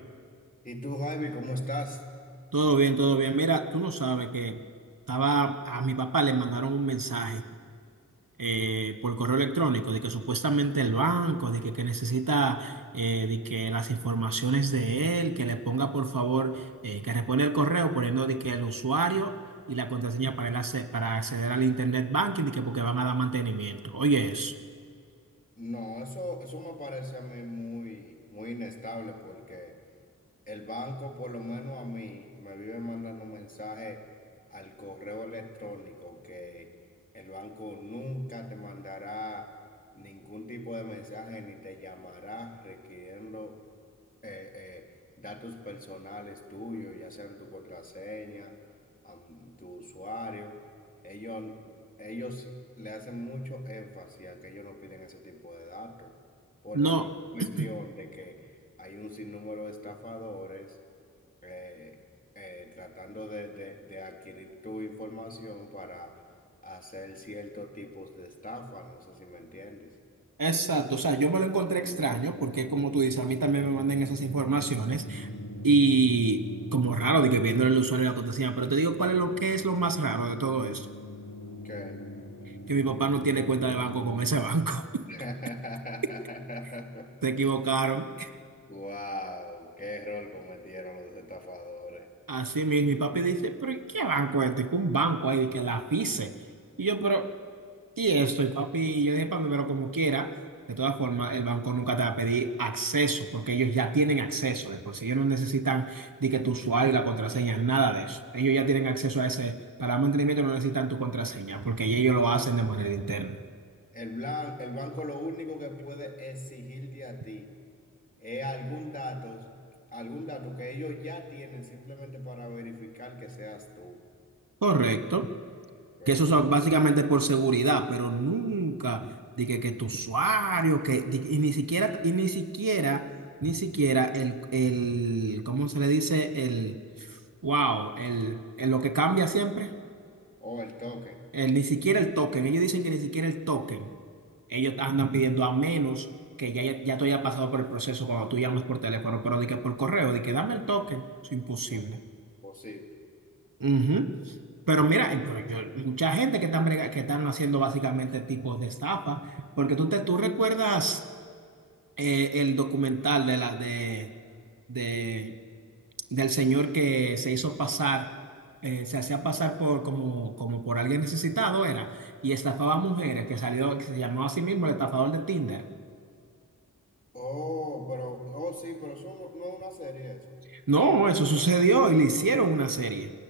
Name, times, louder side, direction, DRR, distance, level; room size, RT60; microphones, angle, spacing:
voice 1, 0.6-2.1 25.6-29.8 30.5-34.0 34.5-36.7 37.1-39.5 39.9-43.6 44.2-44.9 45.2-48.6 49.0-50.6 51.0-51.7 52.0-52.5 52.8-56.1 56.6-57.1 57.3-60.8 61.4-62.0 62.4-66.1 66.6-69.9 81.6-82.0 85.1-87.8 88.7-92.1 92.8-92.9 113.9-117.5 118.2-119.5 119.9-124.0 126.0-126.4 140.4-141.2 151.7-152.0 152.4-153.0 177.1-180.3, left 1 dB, 25° left, 2 dB, 3.4 m, -39 dB
voice 2, 2.5-4.6 5.1-7.4 8.4-19.3 19.7-24.5 56.7-57.1 57.6-57.7 70.4-75.3 75.6-76.5 76.7-80.9 82.7-85.0 87.2-88.3 92.3-96.3 96.8-97.3 98.0-100.3 100.7-113.4 124.6-125.3 126.1-129.1 129.4-133.1 133.4-137.2 137.4-139.7 141.3-143.9 144.5-146.1 146.4-151.0 151.3-152.0 153.6-154.3 154.7-161.0 162.0-164.1 164.7-165.4 166.1-168.1 168.6-175.7 180.7-183.1, right 4 dB, 80° right, 9 dB, 1.2 m, -26 dB
sound 1, 71.8-84.4, equal, 70° left, 3.6 m, -42 dB
29.0 x 21.0 x 9.0 m, 2.2 s
wide cardioid pair, 40°, 33 cm